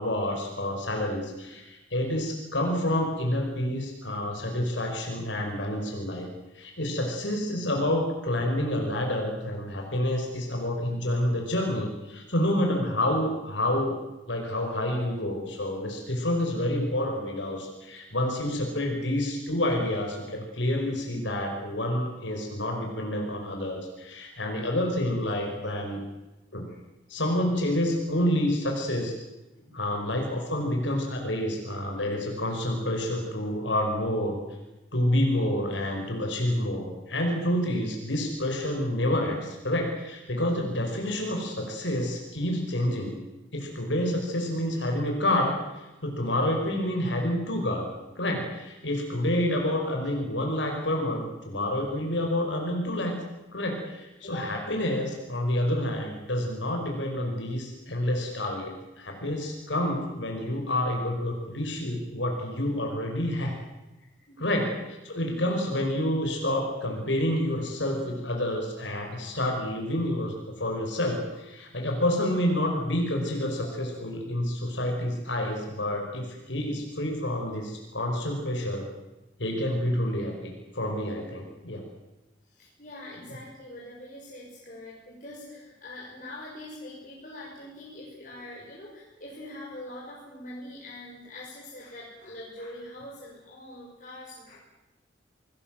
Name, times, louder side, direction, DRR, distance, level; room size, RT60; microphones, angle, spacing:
voice 1, 0.0-6.3 6.5-13.9 14.3-26.0 26.5-26.6 27.1-29.1 29.7-34.4 34.9-43.2 43.5-47.9 48.2-53.2 53.5-63.5 64.4-78.9 79.4-81.8, left 1 dB, 80° left, 1 dB, 5.4 m, -28 dB
voice 2, 64.3-64.6 65.2-65.5 73.6-73.7 82.4-94.6, left 1 dB, 45° left, -4 dB, 6.5 m, -43 dB
27.0 x 19.5 x 7.7 m, 1.1 s
head